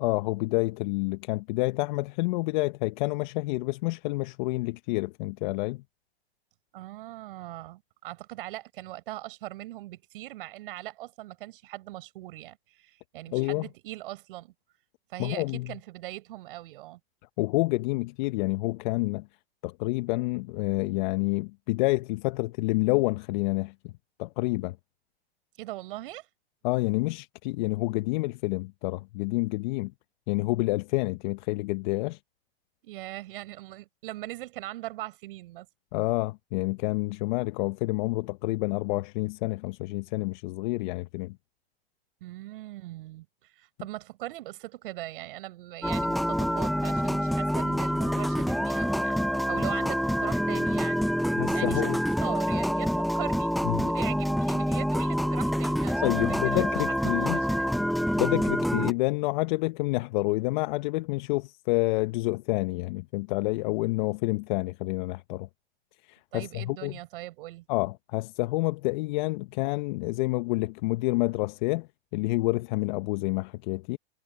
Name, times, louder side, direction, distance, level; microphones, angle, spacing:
voice 1, 0.0-5.8 13.3-13.7 15.2-15.7 17.4-19.3 19.6-23.9 24.2-24.8 26.6-29.9 30.3-32.2 35.9-41.3 51.4-52.0 53.7-53.9 56.0-57.4 58.2-65.5 66.1-66.9 67.7-71.9 72.1-74.0, left 22 dB, 45° left, 1.0 m, -28 dB
voice 2, 6.7-14.5 15.1-17.0 25.6-26.3 32.8-35.7 42.2-49.1 49.5-51.0 51.5-51.9 52.2-56.6 57.0-57.8 66.3-67.7, right 17 dB, 60° right, 7.7 m, -40 dB
sound 1, 45.8-58.9, equal, ahead, 0.6 m, -27 dB
hypercardioid pair, 115°, 31 cm